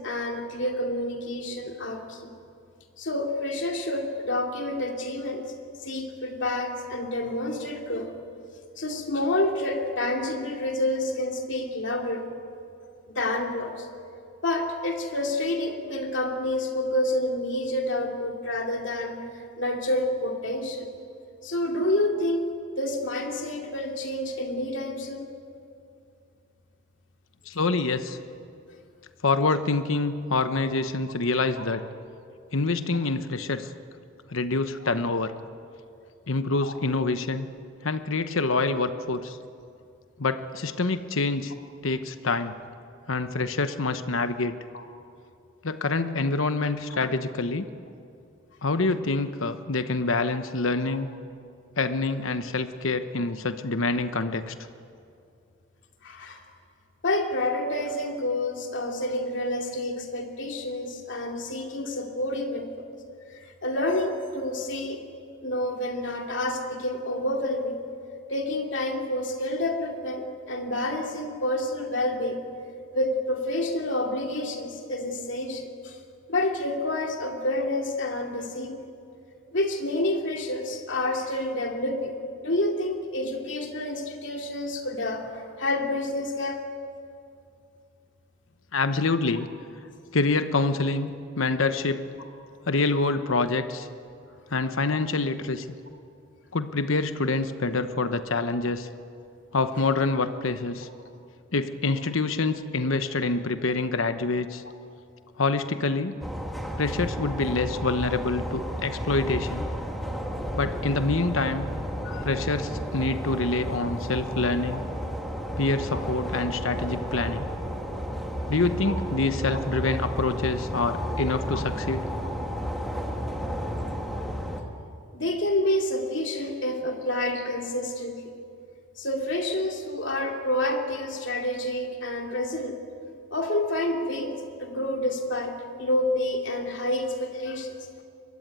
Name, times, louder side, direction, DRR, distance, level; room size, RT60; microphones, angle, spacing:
voice 1, 0.0-2.3 3.0-5.4 5.8-8.1 8.8-12.3 13.1-13.9 14.4-19.2 19.6-20.9 21.4-25.3 31.6-31.7 34.8-34.9 36.6-36.7 44.7-44.8 50.9-51.0 56.0-56.4 57.0-62.9 63.4-65.0 65.4-67.8 68.3-72.4 72.9-76.0 76.3-78.8 79.5-82.1 82.4-86.6 112.0-112.2 118.9-119.0 119.5-119.6 125.1-128.2 129.0-132.8 133.3-137.7, left 1 dB, 60° left, 2 dB, 2.7 m, -28 dB
voice 2, 27.5-28.2 29.2-31.8 32.5-33.7 34.3-35.3 36.3-37.5 37.8-39.4 40.2-41.5 41.8-42.5 43.1-44.5 45.6-47.7 48.6-51.1 51.8-54.5 88.7-89.5 90.1-92.1 92.7-93.9 94.5-95.6 96.5-98.9 99.5-100.9 101.5-104.6 105.4-106.1 106.8-109.7 110.6-111.7 112.2-114.8 115.6-117.5 118.5-122.1, left 3 dB, 80° left, 10 dB, 1.0 m, -26 dB
sound 1, 106.2-124.6, equal, ahead, 2.2 m, -32 dB
23.5 x 21.0 x 9.3 m, 2.5 s
head